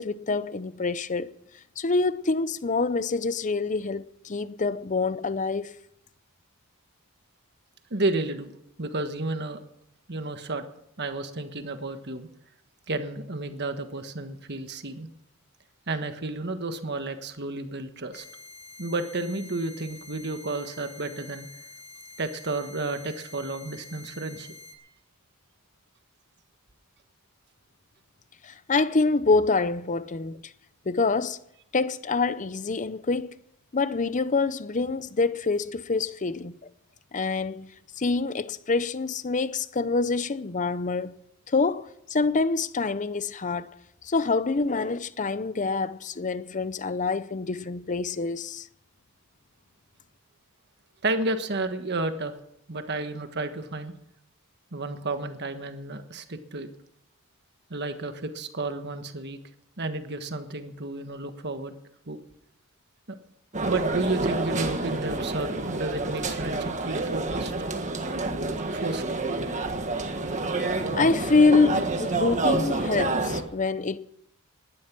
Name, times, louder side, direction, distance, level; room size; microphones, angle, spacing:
voice 1, 0.0-1.3 1.8-5.7 28.4-30.4 30.9-31.4 31.7-33.3 33.7-36.6 37.1-37.7 38.0-41.1 41.5-43.7 44.0-48.7 70.8-74.0, left 3 dB, 35° left, 0.6 m, -26 dB
voice 2, 7.9-8.5 8.8-9.6 10.1-10.6 11.0-12.3 12.9-15.1 15.9-18.2 18.8-21.5 22.2-24.5 51.0-52.3 52.7-53.9 54.7-56.7 57.7-59.4 59.8-61.7 62.1-62.2 63.1-63.2 63.6-67.5 68.6-69.0, right 2 dB, 50° right, 1.4 m, -31 dB
sound 1, 18.1-24.7, left 2 dB, 85° left, 5.1 m, -47 dB
sound 2, 63.5-73.4, right 2 dB, 35° right, 1.6 m, -28 dB
19.5 x 12.0 x 6.1 m
head